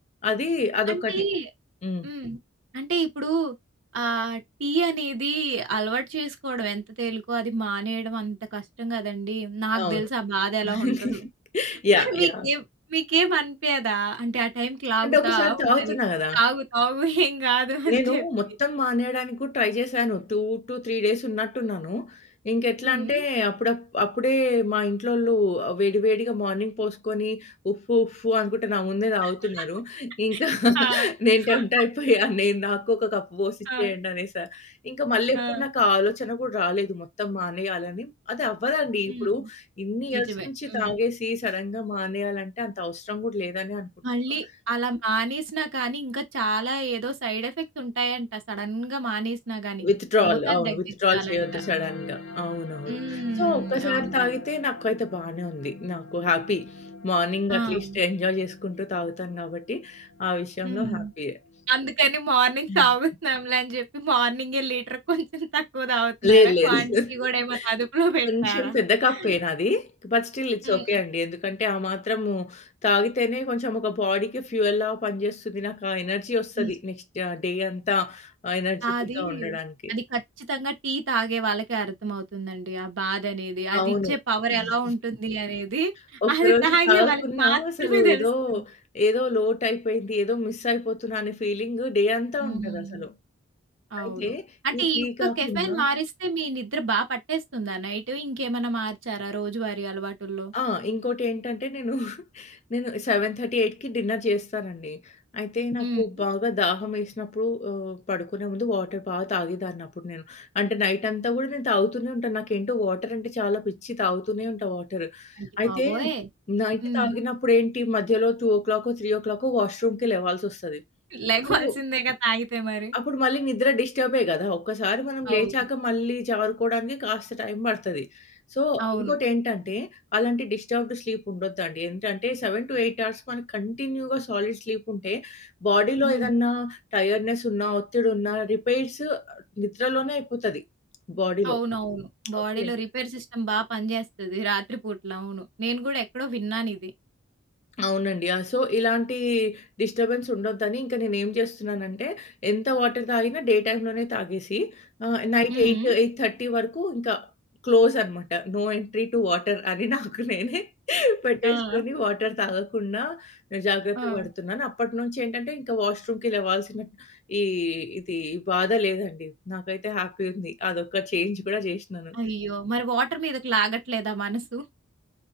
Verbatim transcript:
అది అంటే అదొకటి. హ్మ్. హ్మ్. అంటే ఇప్పుడు ఆహ్, టీ అనేది అలవాటు చేసుకోవడం ఎంత తేలికో అది మానేయడం అంత కష్టం గదండీ! నాకు అవును. దెలుసు ఆ బాధ ఎలా ఉంటదో. యాహ్! యాహ్! మీకేం మీకేం అనిపియదా? అంటే ఆ టైంకి అంటే లాగుతా ఒకసారి ఉంటది. తాగుతున్నా గదా! తాగు తాగు ఏం గాదు అని నేను చెప్పి. మొత్తం మానేయడానికి కూడా ట్రై చేశాను. రెండు మూడు డేస్ ఉన్నట్టున్నాను. ఇంకెట్లా అంటే హ్మ్. అప్పుడప్ అప్పుడే మా ఇంట్లోళ్ళు వేడి వేడిగా మార్నింగ్ పోసుకొని ఉఫ్ఫు, ఉఫ్ఫు అనుకుంట నా ముందే తాగుతున్నారు. ఇంకా ఆ! నేను టెంప్ట్ అయిపోయా. నేను నాకు ఒక కప్ ఆ! పోసిచ్చేయండి అనేసా. ఇంకా మళ్ళీ ఎప్పుడు ఆ! నాకు ఆ ఆలోచన కూడా రాలేదు మొత్తం మానేయాలని. అది అవ్వదండి. ఇప్పుడు హ్మ్. ఇన్ని ఇయర్స్ నిజమే. నుంచి హ్మ్. తాగేసి సడెన్‌గా మానేయాలంటే అంత అవసరం కూడా లేదనే అనుకుంటున్నా. మళ్ళీ అలా మానేసినా కానీ ఇంకా చాలా ఏదో సైడ్ ఎఫెక్ట్స్ ఉంటాయంట సడెన్‌గా మానేసినా గాని. విత్‌డ్రాల్. మోతాదు అవును. విత్‌డ్రాల్ తగ్గించాలంట. చేయొద్దు సడెన్‌గా. అవునవును. సో, హ్మ్. ఒక్కసారి అవును. తాగితే నాకైతే బానే ఉంది. నాకు హ్యాపీ. మార్నింగ్ ఆ! అట్‌లీస్ట్ ఎంజాయ్ చేసుకుంటూ తాగుతాను గాబట్టి, ఆ విషయంలో హ్మ్. హ్యాపీయే. అందుకని మార్నింగ్ తాగుతున్నాంలే అని చెప్పి మార్నింగే లీటర్‌కి కొంచెం తక్కువ లేదు తాగుతున్నారా? లేదు. క్వాంటిటీ గూడా ఏమన్నా అదుపులో కొంచెం పెట్టారా? పెద్ద కప్పే నాది. బట్ స్టిల్ ఇట్స్ ఓకే హ్మ్. అండి. ఎందుకంటే ఆ మాత్రము తాగితేనే కొంచెం ఒక బాడీకి ఫ్యూయల్‌లాగా పనిచేస్తుంది. నాకు ఆ ఎనర్జీ వస్తది. నిజం. నెక్స్ట్ ఆహ్, డే అంతా ఆహ్, అది, ఎనర్జిటిక్‌గా ఉండడానికి. అది ఖచ్చితంగా టీ తాగే వాళ్ళకే అర్థమవుతుందండి. ఆ బాధనేది. అవును. అదిచ్చే పవర్ ఎలా ఉంటుంది అనేది అది ఒక్కరోజు తాగే వాళ్ళకి తాగకున్నా అసలు మాత్రమే ఏదో, తెలుస్తుంది. ఏదో లోటయిపోయింది, ఏదో మిస్ అయిపోతున్నా అనే ఫీలింగ్ డే అంతా హ్మ్. ఉంటదసలు. అయితే అవును. ఈ అంటే ఈ టీ ఒక్క కెఫెన్ కాకుండా మారిస్తే మీ నిద్ర బా పట్టేస్తుందా నైటు? ఇంకేమన్నా మార్చారా రోజువారీ అలవాటుల్లో? ఆ! ఇంకోటేంటంటే నేను, నేను ఏడున్నర, ఎనిమిదికి డిన్నర్ చేస్తానండి. అయితే నాకు హ్మ్. బాగా దాహమేసినప్పుడు ఆహ్, పడుకునే ముందు వాటర్ బాగా తాగేదాన్నప్పుడు నేను. అంటే నైటంతా గూడా నేను తాగుతూనే ఉంటాను. నాకేంటో వాటర్ అంటే చాలా పిచ్చి. తాగుతూనే ఉంటా వాటర్. అయ్య అయితే బాబోయ్! నైట్ హ్మ్. తాగినప్పుడేంటి మధ్యలో రెండు, మూడు వాష్‌రూమ్‌కి లెగాల్సొస్తది. అప్పుడు లెగవాల్సిందేగా తాగితే మరి. అప్పుడు మళ్ళీ నిద్ర డిస్టర్బే గదా! ఒక్కసారి మనం అవును. లేచాక మళ్ళీ జారుకోవడానికి కాస్త టైం పడతది. సో, అవును. ఇంకోటేంటంటే అలాంటి డిస్టర్బ్డ్ స్లీప్ ఉండొద్దండి. ఏంటంటే ఏడు ఎనిమిది అవర్స్ మనకు కంటిన్యూ‌గా సాలిడ్ స్లీప్ ఉంటే బాడీలో హ్మ్. ఏదన్నా టైర్డ్‌నెస్ ఉన్నా, ఒత్తిడున్నా రిపేర్స్ నిద్రలోనే అయిపోతది బాడీలో. అవునవును. ఓకే. బాడీలో రిపేర్ సిస్టమ్ బా పనిజేస్తది రాత్రి పూటల. అవును. నేను గూడా ఎక్కడో విన్నానిది. అవునండి. ఆ! సో, ఇలాంటి డిస్టర్బెన్స్ ఉండొద్దని ఇంక నేనేం చేస్తున్నానంటే, ఎంత వాటర్ తాగినా డే టైమ్‌లోనే తాగేసి ఆహ్, నైట్ ఎనిమిది, హ్మ్. ఎనిమిదిన్నర వరకు ఇంకా క్లోజ్ అనమాట. నో ఎంట్రీ టు వాటర్ అని నాకు నేనే ఆ! పెట్టేసుకొని వాటర్ తాగకుండా జాగ్రత్త ఆ! పడుతున్నాను. అప్పటినుంచి ఏంటంటే, ఇంకా వాష్‌రూమ్‌కి లెవాల్సిన ఈ ఇది బాధ లేదండి. నాకైతే హ్యాపీ ఉంది. అదొక్క చేంజ్ కూడా చేసినాను. అయ్యో! మరి వాటర్ మీదకి లాగట్లేదా మనసు?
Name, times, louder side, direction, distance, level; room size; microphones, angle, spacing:
voice 1, 0.2-1.2 1.8-2.1 9.7-10.1 10.6-11.2 11.5-12.5 15.0-16.4 17.9-43.9 49.8-56.7 57.0-61.4 62.7-62.9 66.2-67.1 67.5-67.7 68.2-79.9 83.7-84.1 84.5-84.7 86.2-88.6 88.9-93.1 94.0-94.5 94.7-95.9 100.5-105.0 105.3-116.1 116.5-120.8 121.5-121.7 122.9-128.2 128.6-140.6 141.1-141.6 142.3-142.7 147.8-157.3 157.6-172.2, left 3 dB, 35° left, 0.5 m, -26 dB
voice 2, 0.9-1.5 2.0-2.4 2.7-3.5 3.9-11.2 12.0-12.6 12.9-16.0 16.3-18.2 22.8-23.2 29.2-29.3 29.6-29.7 30.3-30.4 30.8-31.1 31.5-31.6 33.7-33.9 35.3-35.7 39.1-39.5 40.1-41.0 44.0-49.9 50.2-50.8 51.1-51.4 52.9-54.3 57.5-58.0 60.6-61.1 61.7-68.8 69.2-69.3 70.7-71.0 76.6-76.7 78.8-79.6 79.9-85.9 86.3-88.6 92.4-93.1 93.9-94.3 94.6-100.5 105.8-106.0 115.4-116.3 116.8-117.1 121.1-122.9 125.3-125.5 128.8-129.2 136.0-136.3 141.4-146.9 155.5-155.9 161.4-161.8 164.0-164.3 172.1-174.7, right 4 dB, 70° right, 0.8 m, -27 dB
Grand Bell, 51.4-62.4, left 3 dB, 80° left, 0.5 m, -42 dB
4.6 x 2.2 x 2.6 m
head